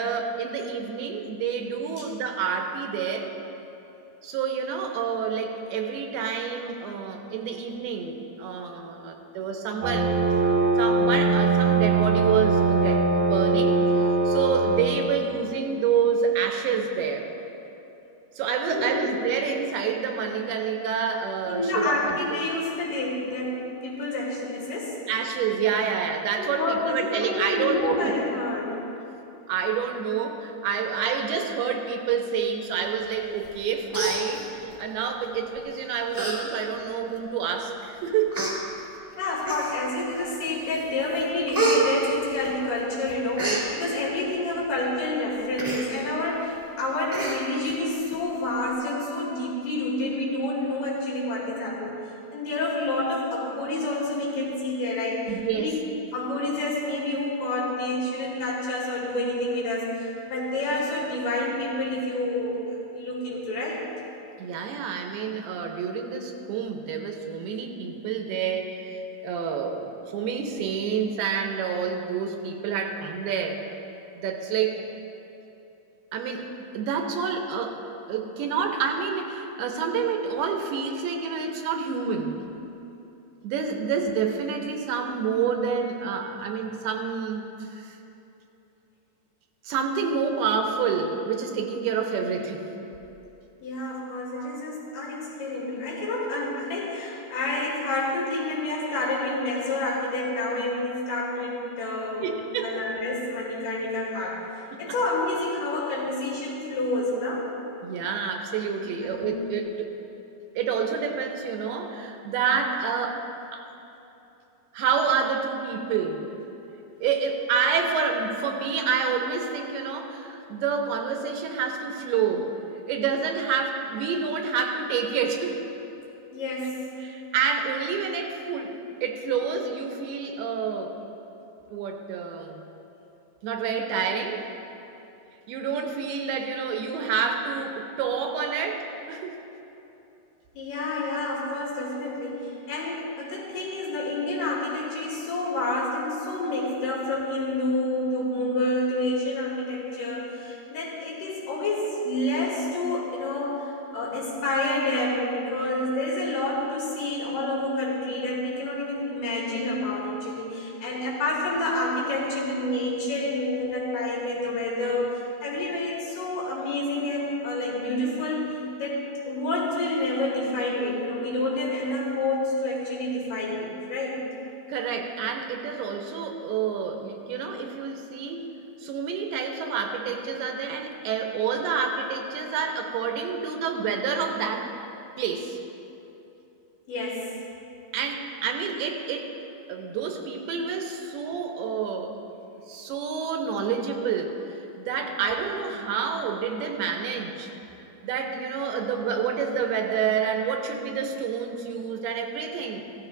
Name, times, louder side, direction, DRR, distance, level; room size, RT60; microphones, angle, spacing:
voice 1, 0.0-3.3 4.2-10.1 10.8-17.3 18.4-22.4 25.1-28.2 29.5-38.4 55.3-55.7 64.4-73.6 74.2-74.8 76.1-76.5 76.7-77.8 78.1-82.4 83.4-88.0 89.6-92.7 94.4-94.6 102.2-102.9 104.7-105.0 107.8-109.9 110.6-113.2 113.5-113.7 114.7-116.3 117.0-122.5 122.9-125.6 127.0-128.7 129.0-131.0 131.7-132.6 133.4-134.5 135.5-139.4 174.7-178.5 178.8-184.7 185.2-185.6 187.9-189.3 189.7-192.2 192.7-197.5 198.0-202.8, right 6 dB, 85° right, 3 dB, 2.7 m, -28 dB
sound 1, 9.8-14.8, right 3 dB, 55° right, 2.8 m, -21 dB
voice 2, 18.6-19.2 21.5-25.0 26.4-28.8 39.2-52.0 52.3-55.8 56.1-62.6 62.9-63.8 76.4-76.5 93.6-104.5 104.8-107.5 109.0-109.3 126.3-126.8 140.6-174.2 186.9-187.3, left 2 dB, 80° left, -5 dB, 4.1 m, -28 dB
Human voice, 33.4-33.6 33.9-34.8 35.6-35.7 36.1-36.4 36.7-36.8 37.6-37.7 38.3-38.5 39.4-40.0 40.5-40.8 41.1-42.8 43.1-43.6 45.6-45.9 46.2-46.3 46.6-46.7 47.1-47.7 48.1-48.2, right 2 dB, 15° right, 0.6 m, -27 dB
15.5 x 13.5 x 2.4 m, 2.9 s
omnidirectional pair, 4.5 m